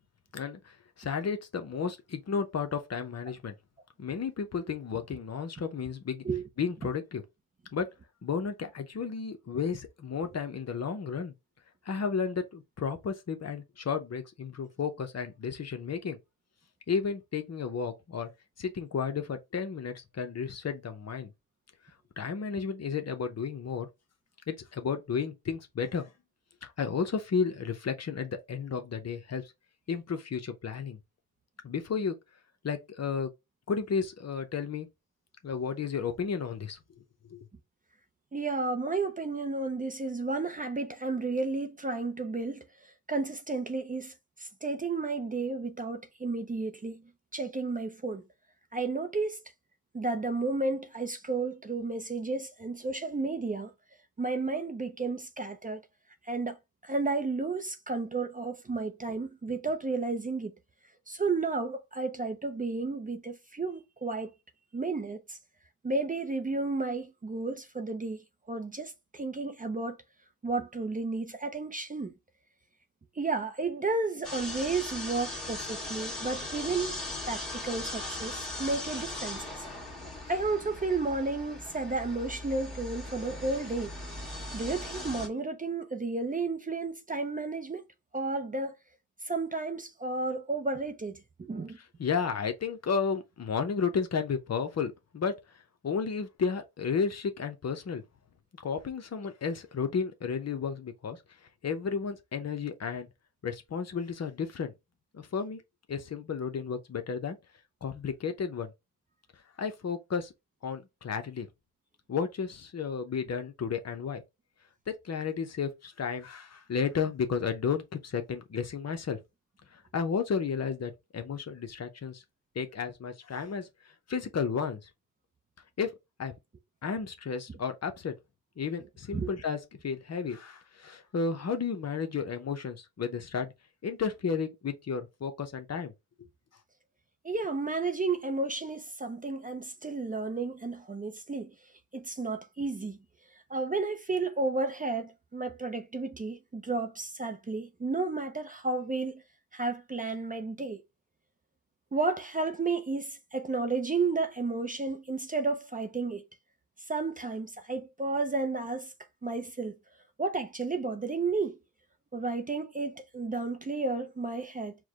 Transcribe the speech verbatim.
And sadly, it's the most ignored part of time management. Many people think working non-stop means big, being productive, but burnout can actually waste more time in the long run. I have learned that proper sleep and short breaks improve focus and decision making. Even taking a walk or sitting quietly for ten minutes can reset the mind. Time management isn't about doing more, it's about doing things better. I also feel reflection at the end of the day helps improve future planning. Before you, like, uh, could you please uh, tell me uh, what is your opinion on this? Yeah, my opinion on this is one habit I'm really trying to build consistently is stating my day without immediately checking my phone. I noticed that the moment I scroll through messages and social media, my mind becomes scattered and and I lose control of my time without realizing it. So now I try to being with a few quiet minutes, maybe reviewing my goals for the day or just thinking about what truly needs attention. Yeah, it does always work perfectly, but even practical success make a difference. I also feel morning set the emotional tone for the whole day. Do you think morning routine really influence time management or the sometimes or overrated? Yeah, I think uh, morning routines can be powerful, but only if they are realistic and personal. Copying someone else's routine rarely works because everyone's energy and responsibilities are different. For me, a simple routine works better than complicated one. I focus on clarity. What just uh, be done today and why? That clarity saves time later because I don't keep second guessing myself. I've also realized that emotional distractions take as much time as physical ones. If I am stressed or upset, even simple tasks feel heavy. Uh, how do you manage your emotions when they start interfering with your focus and time? Yeah, managing emotion is something I'm still learning, and honestly, it's not easy. Uh, when I feel overhead, my productivity drops sharply, no matter how well have planned my day. What helped me is acknowledging the emotion instead of fighting it. Sometimes I pause and ask myself what actually bothering me. Writing it down clear my head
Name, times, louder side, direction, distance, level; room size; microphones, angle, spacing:
voice 1, 0.3-3.5 4.0-6.2 6.6-7.2 7.7-7.9 8.2-11.3 11.9-16.2 16.9-18.3 18.6-21.3 22.2-23.9 24.5-26.1 26.6-29.4 29.9-31.0 31.6-32.2 32.6-33.3 33.7-34.9 35.4-36.8 37.3-37.4 92.0-95.3 95.8-98.0 98.6-101.2 101.6-103.1 103.4-104.7 105.1-105.6 105.9-107.4 107.8-108.7 109.6-110.3 110.6-111.5 112.1-114.2 114.9-119.2 119.7-122.2 122.5-123.7 124.1-124.8 125.8-125.9 126.2-126.3 126.8-128.1 128.6-133.5 133.8-135.9, left 6 dB, 45° left, 0.8 m, -33 dB
voice 2, 38.3-47.0 47.3-48.2 48.7-49.4 49.9-53.7 54.2-55.8 56.3-56.6 56.8-60.5 61.1-64.3 64.7-65.4 65.8-68.2 68.5-70.0 70.4-72.1 73.2-76.9 77.2-79.7 80.3-84.0 84.5-87.8 88.1-88.7 89.2-91.8 129.1-129.3 137.2-141.5 141.9-143.0 143.5-149.2 149.5-150.8 151.9-156.3 156.9-158.9 159.2-159.8 160.2-161.6 162.1-164.8, right 3 dB, 20° right, 0.5 m, -32 dB
sound 1, 74.2-85.3, left 2 dB, ahead, 1.5 m, -39 dB
4.6 x 2.2 x 3.5 m
cardioid pair, 100°, 37 cm